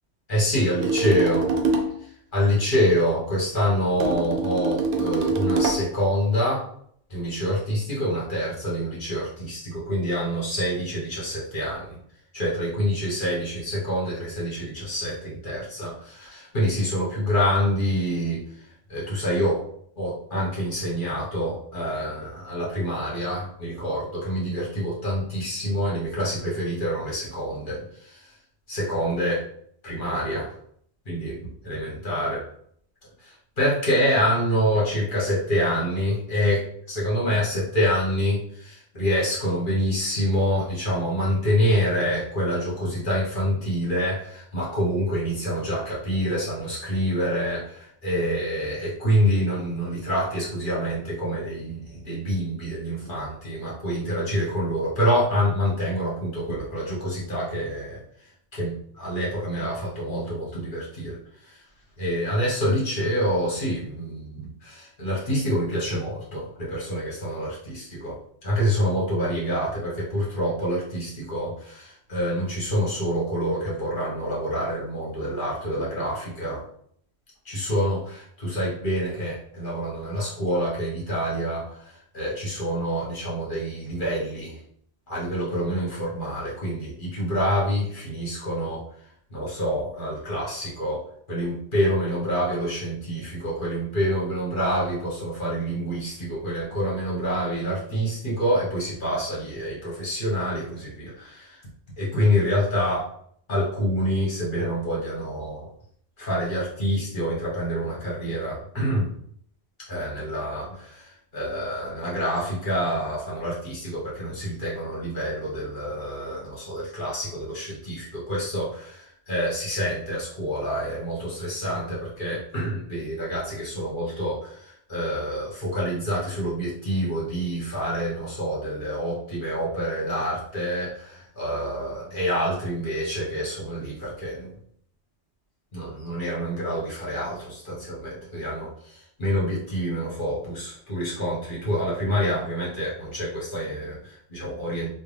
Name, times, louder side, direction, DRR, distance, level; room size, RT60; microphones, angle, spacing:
voice 1, 0.3-1.5 2.0-6.6 7.1-12.0 12.3-19.7 20.0-28.3 28.7-29.5 29.8-30.5 31.1-31.3 31.6-32.4 33.2-58.0 58.5-61.6 62.0-64.3 64.6-76.6 77.4-84.6 85.1-88.8 89.3-101.6 102.0-103.1 103.5-105.7 106.2-109.1 109.9-134.5 135.7-144.9, equal, 50° left, -5 dB, 1.5 m, -27 dB
sound 1, 0.8-2.0 4.0-5.9, right 3 dB, 60° right, 0.7 m, -24 dB
3.5 x 2.4 x 3.3 m, 0.64 s
omnidirectional pair, 1.2 m